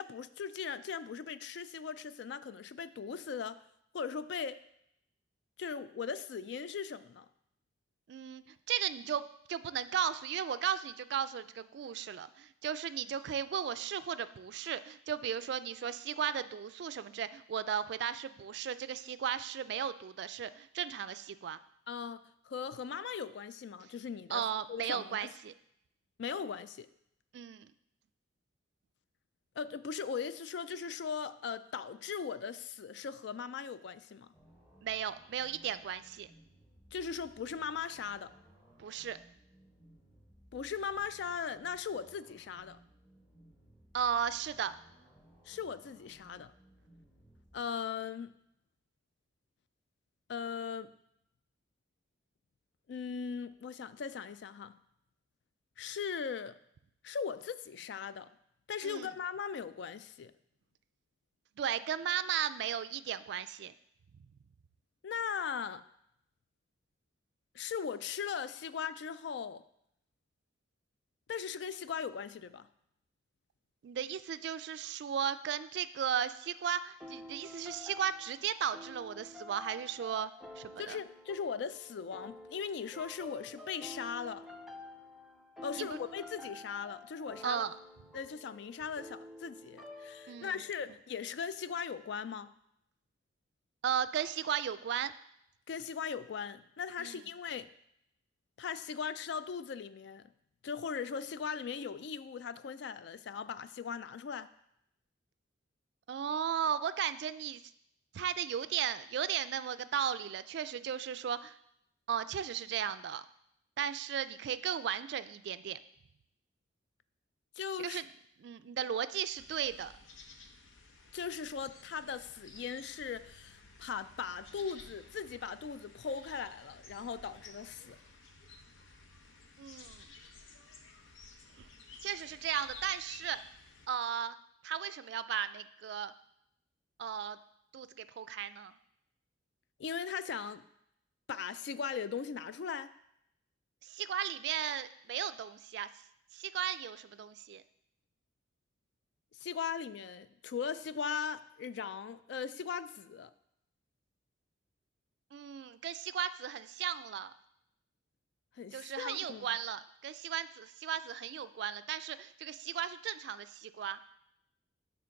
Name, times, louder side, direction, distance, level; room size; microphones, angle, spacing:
voice 1, 0.0-3.6 3.9-4.6 5.6-7.3 21.9-24.4 24.7-25.3 26.2-26.9 29.6-34.3 36.9-38.3 40.5-42.8 45.5-46.5 47.5-48.3 50.3-50.9 52.9-54.8 55.8-56.5 57.0-58.3 58.7-60.3 65.0-65.8 67.5-69.6 71.3-72.7 80.8-84.5 85.6-87.6 88.1-92.5 95.7-97.7 98.6-100.3 100.6-104.5 117.6-118.0 121.1-128.0 139.8-140.6 141.3-142.9 149.4-153.3 158.6-159.5, left 6 dB, 65° left, 0.3 m, -39 dB
voice 2, 8.1-21.6 24.3-25.5 27.3-27.7 34.8-36.3 38.8-39.2 43.9-44.8 58.8-59.1 61.6-63.7 73.8-80.3 80.6-81.0 85.8-86.0 87.4-87.8 90.3-90.5 93.8-95.1 97.0-97.2 106.1-107.6 108.1-111.5 112.1-113.2 113.8-115.8 117.8-118.0 118.4-119.9 129.6-130.0 131.6-131.7 132.0-133.4 133.9-134.4 134.6-136.1 137.0-137.4 137.7-138.7 143.8-145.9 146.3-147.6 155.3-157.3 158.7-164.0, right 8 dB, 60° right, 0.3 m, -35 dB
sound 1, 34.3-47.6, right 1 dB, 20° left, 3.1 m, -62 dB
sound 2, 77.0-90.7, left 2 dB, 5° right, 0.5 m, -50 dB
sound 3, 119.4-133.9, left 3 dB, 90° left, 0.8 m, -54 dB
7.4 x 3.7 x 5.8 m
head